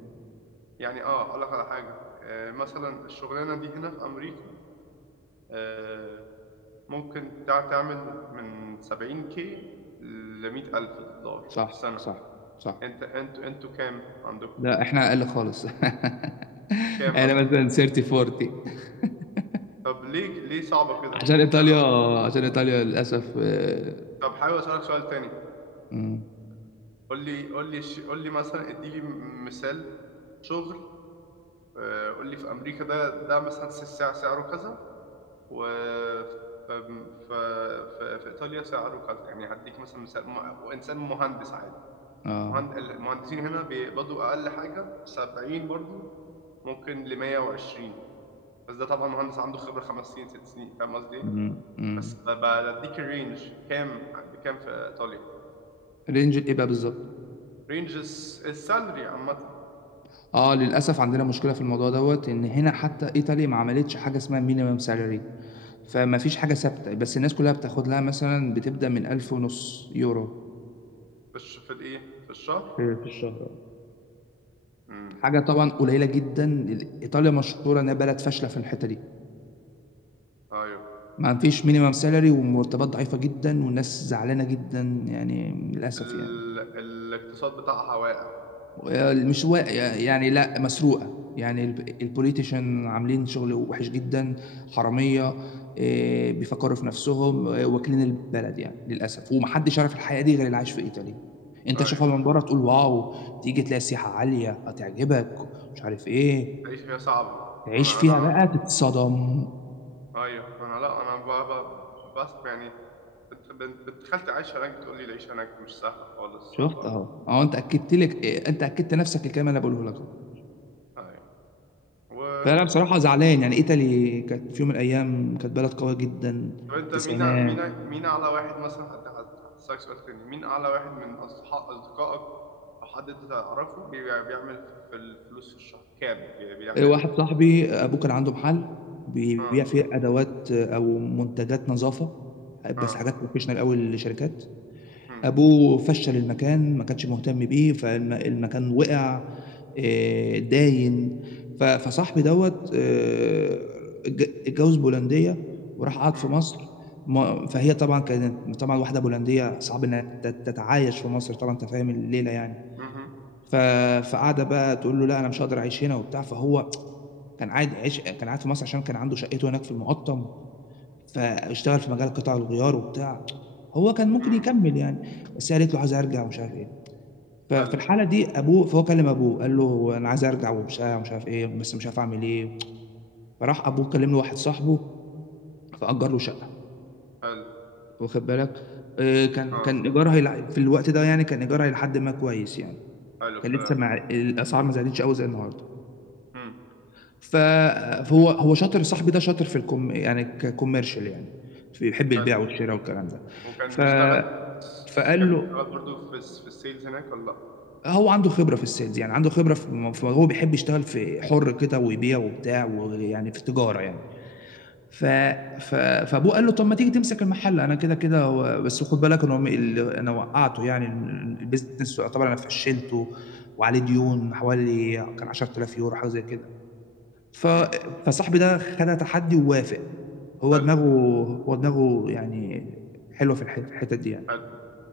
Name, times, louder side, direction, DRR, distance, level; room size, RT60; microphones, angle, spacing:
voice 1, 0.8-4.5 5.5-6.2 6.9-9.7 10.0-11.4 11.8-12.0 12.8-14.5 17.0-17.5 19.8-21.2 21.5-21.8 24.2-25.3 27.1-29.9 30.4-30.8 31.7-34.8 35.5-36.3 36.7-41.7 42.5-46.0 46.6-48.0 48.7-50.3 50.5-51.2 51.9-55.2 57.7-59.5 71.3-72.0 72.3-72.7 74.9-75.2 80.5-80.8 86.0-88.3 101.7-102.0 106.6-107.4 107.7-108.3 110.1-111.8 112.1-112.7 113.3-116.9 121.0-121.2 122.1-122.5 126.7-132.2 132.8-134.6 134.9-137.0 139.4-139.6 142.8-143.0 145.1-145.3 156.1-156.4 162.8-163.1 174.2-174.4 177.6-177.8 187.2-187.5 189.5-189.7 193.2-193.7 196.3-196.5 202.2-202.4 203.4-204.3 204.7-207.4 227.5-227.7 230.5-230.7 234.3-234.4, right 3 dB, 60° right, 10 dB, 1.1 m, -31 dB
voice 2, 14.6-16.3 16.7-19.6 21.2-24.0 25.9-26.2 42.2-42.6 51.2-52.1 56.1-56.9 60.3-65.2 65.5-70.3 72.8-73.5 75.2-79.0 81.2-86.3 88.8-101.1 101.6-103.1 103.4-105.3 105.8-106.5 107.7-109.5 116.6-120.0 122.4-126.5 127.1-127.6 136.7-138.7 139.1-142.1 142.6-144.3 145.2-149.2 149.7-151.1 151.6-155.4 155.8-156.6 157.1-162.6 163.5-166.6 167.4-170.3 171.1-173.2 173.7-176.7 177.5-182.5 183.4-184.8 185.8-186.3 188.0-188.5 189.0-192.8 193.4-195.5 197.3-201.3 201.8-204.2 204.9-205.4 207.8-214.0 214.4-214.6 214.9-226.5 227.3-229.8 230.4-232.8 233.2-234.2, left 3 dB, 45° left, 15 dB, 0.5 m, -23 dB
29.0 x 23.0 x 5.0 m, 3.0 s
head